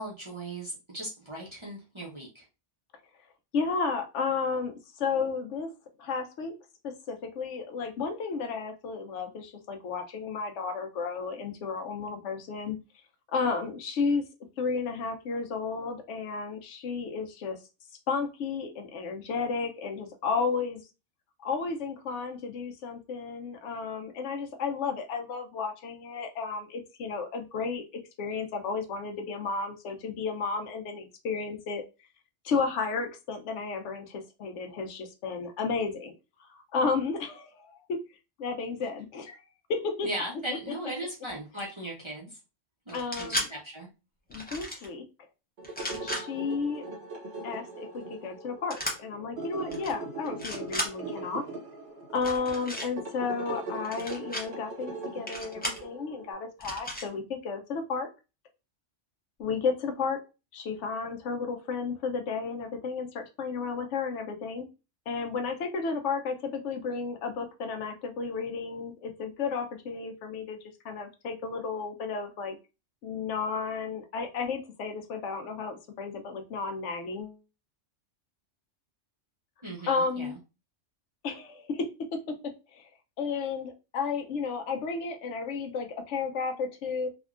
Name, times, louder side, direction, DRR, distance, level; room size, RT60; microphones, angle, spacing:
voice 1, 0.0-2.4 40.0-42.4 42.9-43.9 79.6-80.4, right 1 dB, 30° right, -3 dB, 0.6 m, -38 dB
voice 2, 3.5-5.7 6.0-6.5 6.8-12.8 13.3-14.2 14.6-17.6 18.1-20.8 21.4-27.8 28.2-31.8 32.4-36.1 36.5-38.0 38.4-39.4 39.7-40.1 42.9-43.5 44.3-45.0 46.0-46.8 47.4-51.4 52.1-58.1 59.4-60.2 60.5-64.7 65.1-70.6 70.8-72.6 73.0-77.4 79.9-80.3 81.2-82.8 83.2-87.1, left 5 dB, 75° left, 5 dB, 0.9 m, -33 dB
Gun Reloads, 42.9-43.5 44.3-44.9 45.6-46.2 48.7-49.0 49.7-49.9 50.3-50.9 52.1-52.9 53.8-54.4 55.3-55.8 56.6-57.1, left 1 dB, 10° left, 0.5 m, -34 dB
sound 1, 45.6-56.3, right 2 dB, 65° right, 1.0 m, -40 dB
3.4 x 2.2 x 2.4 m, 0.29 s
omnidirectional pair, 1.3 m